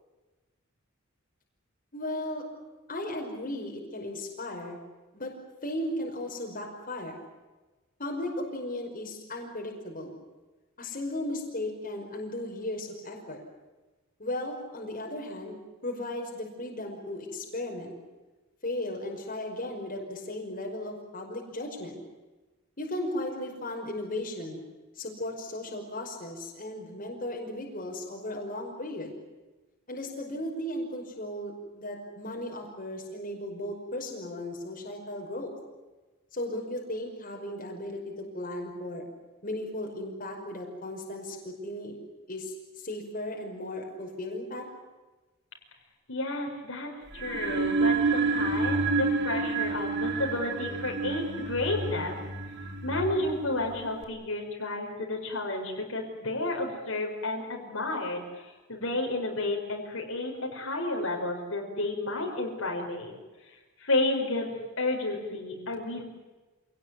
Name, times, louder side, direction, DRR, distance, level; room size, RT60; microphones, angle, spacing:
voice 1, 1.9-2.4 2.9-4.8 5.1-5.3 5.6-7.2 8.0-10.2 10.8-13.4 14.2-15.6 15.8-17.9 18.6-22.0 22.8-24.6 25.0-29.1 29.9-35.5 36.3-39.0 39.4-42.0 42.3-44.7, left 1 dB, 40° left, 1 dB, 5.4 m, -36 dB
voice 2, 46.1-52.2 52.8-63.1 63.8-66.0, left 2 dB, 65° left, 1 dB, 5.3 m, -31 dB
sound 1, 47.1-54.0, right 4 dB, 55° right, 2.6 m, -29 dB
27.5 x 18.5 x 9.5 m, 1.2 s
head